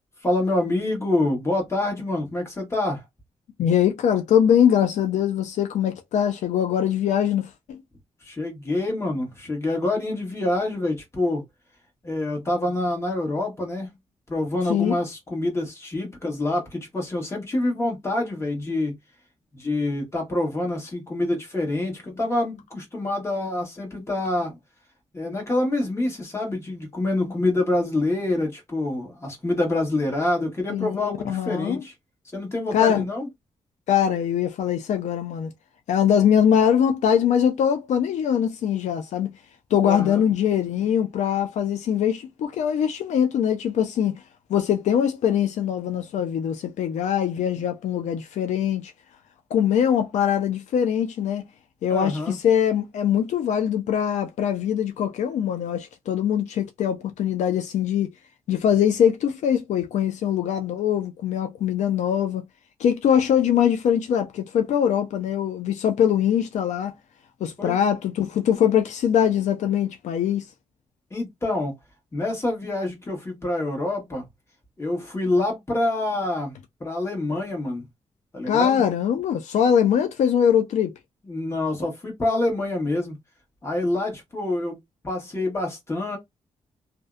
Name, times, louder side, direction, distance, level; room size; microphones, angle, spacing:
voice 1, 0.2-3.0 8.2-11.4 12.0-14.0 14.3-19.0 19.5-24.6 25.1-31.9 32.3-33.3 39.8-40.3 51.9-52.4 67.6-67.8 71.1-71.7 72.1-74.2 74.8-76.5 76.8-77.9 78.3-78.8 81.2-83.2 83.6-84.8 85.0-86.2, left 2 dB, 20° left, 1.2 m, -26 dB
voice 2, 3.6-7.8 14.7-15.0 30.7-31.8 32.7-33.0 33.9-35.5 35.9-39.3 39.7-44.2 44.5-48.8 49.5-51.5 51.8-58.1 58.5-62.4 62.8-66.9 67.4-70.4 78.5-80.9, left 9 dB, 85° left, 0.4 m, -22 dB
2.6 x 2.0 x 2.3 m
wide cardioid pair, 135°, 12 cm